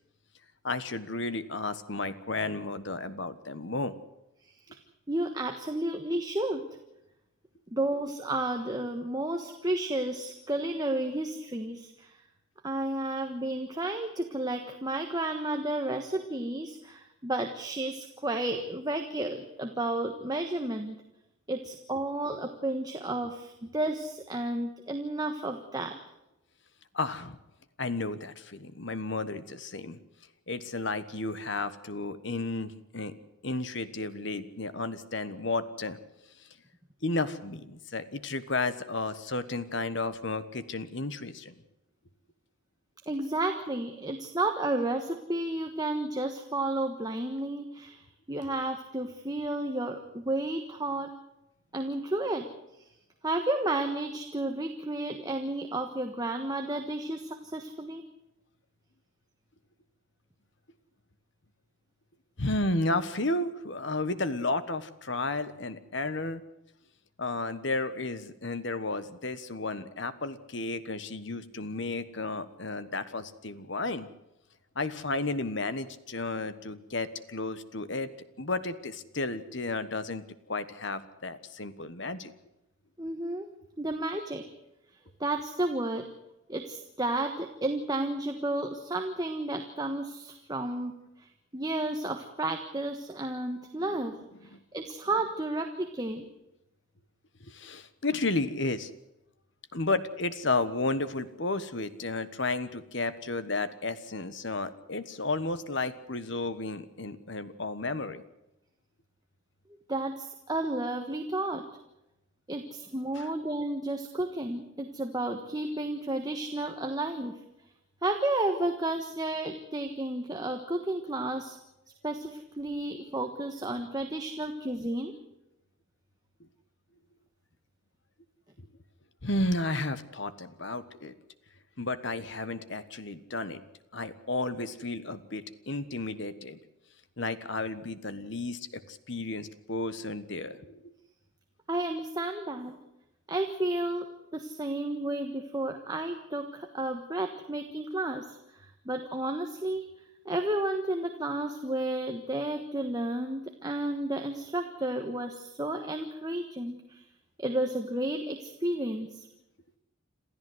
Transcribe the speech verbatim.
I should really ask my grandmother about them more. You absolutely should. Those are the most precious culinary histories. I have been trying to collect my grandmother recipes, but she's quite vague about measurement. It's all a pinch of this and enough of that. Ah, I know that feeling. My mother is the same. It's like you have to in, uh, intuitively understand what uh, enough means. Uh, It requires a certain kind of uh, kitchen intuition. Exactly. It's not a recipe you can just follow blindly. You have to feel your way thought I mean through it. Have you managed to recreate any of your grandmother dishes successfully? Hmm, a few uh, with a lot of trial and error. Uh, there is and there was this one apple cake uh, she used to make uh, uh, that was divine. I finally managed uh, to get close to it, but it still uh, doesn't quite have that simple magic. Mm-hmm. The magic. That's the word. It's that intangible something that comes from years of practice and love. It's hard to replicate. It really is. But it's a wonderful pursuit uh, trying to capture that essence. Uh, it's almost like preserving in uh, our memory. That's a lovely thought. It's more than just cooking, it's about keeping traditional alive. Have you ever considered taking a cooking class specifically focused on traditional cuisine? Hmm, I have thought about it, but I haven't actually done it. I always feel a bit intimidated, like I will be the least experienced person there. I understand that. I feel the same way before I took a breath making class. But honestly, everyone in the class were there to learn and the instructor was so encouraging. It was a great experience.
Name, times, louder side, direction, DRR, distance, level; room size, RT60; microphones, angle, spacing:
voice 1, 0.6-3.9 26.9-27.4 27.8-30.0 30.5-33.1 33.4-36.0 37.0-41.5 62.4-66.4 67.2-74.1 74.7-78.1 78.4-82.3 94.5-94.6 97.4-98.9 99.7-108.2 113.1-113.3 129.2-131.1 131.8-133.6 133.9-136.6 137.2-140.9, left 2 dB, 60° left, 13 dB, 1.4 m, -33 dB
voice 2, 4.4-4.8 5.1-6.6 7.7-12.2 12.6-20.9 21.5-26.0 43.1-48.0 48.3-51.1 51.7-52.5 52.8-52.9 53.2-58.0 83.0-83.5 83.8-84.5 85.2-86.1 86.5-94.2 94.4-96.2 109.9-111.6 112.5-117.4 118.0-121.6 122.0-125.1 141.7-142.8 143.3-149.8 150.2-157.0 157.4-159.3, right 1 dB, 20° right, 5 dB, 1.3 m, -32 dB
27.5 x 14.0 x 8.0 m, 0.91 s
head